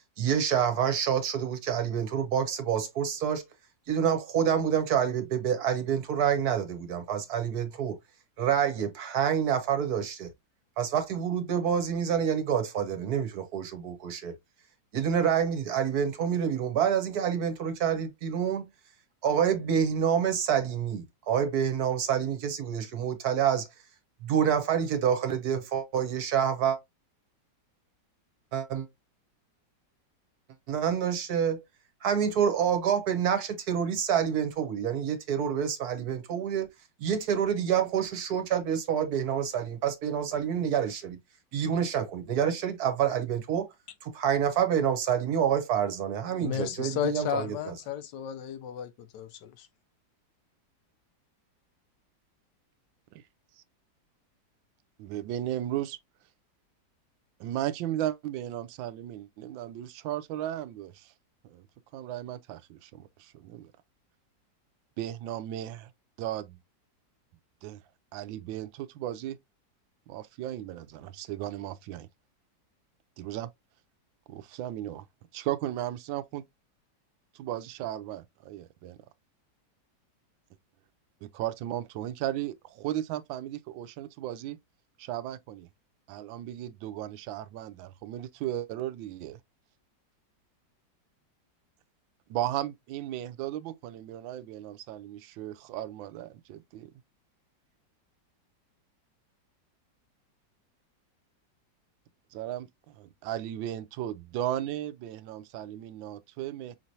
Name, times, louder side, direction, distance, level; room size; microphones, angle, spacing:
voice 1, 0.0-3.5 3.9-8.0 8.4-10.3 10.8-14.3 14.9-18.7 19.2-23.7 24.2-26.8 28.5-28.9 30.7-31.6 32.0-36.7 37.0-41.2 41.5-43.7 44.0-47.7, right 8 dB, 60° right, 1.3 m, -27 dB
voice 2, 46.4-49.7, left 9 dB, 75° left, 1.2 m, -33 dB
voice 3, 55.0-56.0 57.4-61.1 61.4-61.7 61.9-63.7 65.0-65.9 66.2-66.6 67.6-67.8 68.1-69.4 70.1-72.1 73.2-73.5 74.3-75.0 75.3-76.4 77.3-79.0 81.2-84.6 85.0-85.7 86.1-89.4 92.3-96.9 102.3-106.8, right 12 dB, 90° right, 1.3 m, -35 dB
5.7 x 3.1 x 2.6 m
omnidirectional pair, 2.0 m